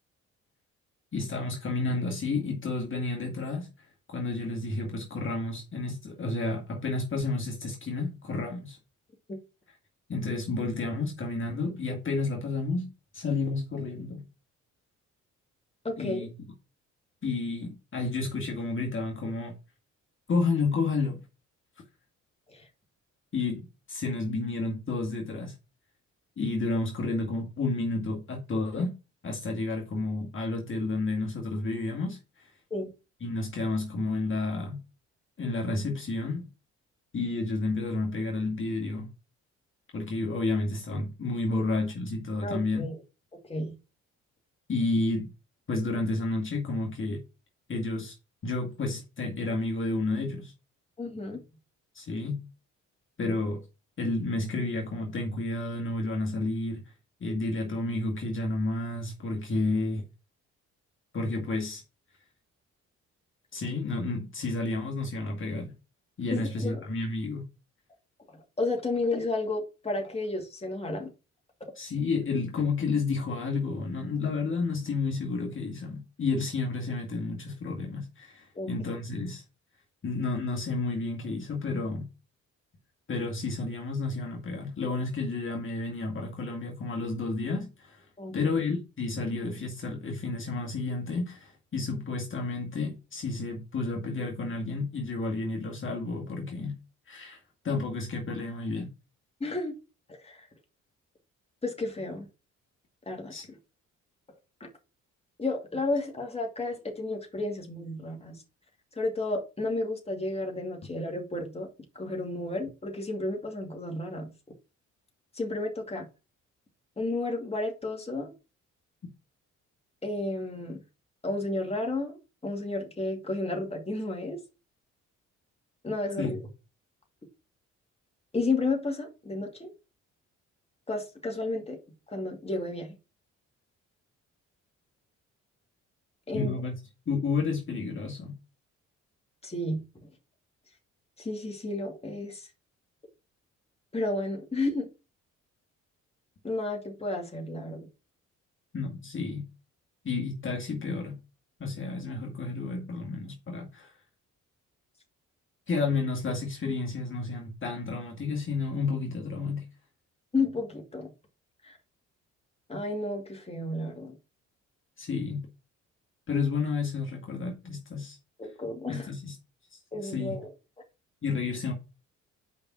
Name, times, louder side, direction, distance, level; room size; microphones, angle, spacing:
voice 1, 1.1-3.7 4.1-8.8 10.1-12.9 13.1-14.2 16.0-16.3 17.2-19.6 20.3-21.2 23.3-25.5 26.4-28.9 29.2-32.2 33.2-34.8 35.4-36.5 37.1-39.1 39.9-42.8 44.7-45.3 45.7-47.2 47.7-48.1 48.4-50.5 51.9-52.5 53.2-53.6 54.0-56.8 57.2-60.0 61.1-61.8 63.5-65.7 66.2-67.4 71.8-79.4 80.0-82.1 83.1-88.1 88.3-96.8 97.1-97.4 97.6-98.9 103.3-103.5 126.2-126.3 136.3-136.8 137.1-138.3 148.7-149.5 150.0-151.2 151.6-153.9 155.7-159.7 165.0-165.5 166.3-168.2 168.9-169.4 170.0-170.4 171.2-171.7, left 3 dB, 40° left, 2.0 m, -31 dB
voice 2, 15.8-16.3 22.5-22.6 32.7-32.9 42.4-43.0 43.5-43.8 51.0-51.4 66.3-66.8 68.3-71.1 78.5-78.7 88.2-88.6 99.4-99.7 100.1-100.5 101.6-102.2 103.1-103.3 104.6-104.7 105.4-108.4 109.0-111.7 111.9-114.3 115.3-116.1 117.0-118.3 120.0-120.8 121.2-124.4 125.8-126.4 128.3-129.7 130.9-131.8 132.1-132.9 136.3-136.5 139.4-139.8 141.2-142.5 143.9-144.8 146.4-147.8 160.3-161.1 161.6-161.8 162.7-164.2 168.4-169.1 169.9-170.5, left 2 dB, 20° left, 2.5 m, -32 dB
5.3 x 5.2 x 6.1 m
cardioid pair, 90°, 30 cm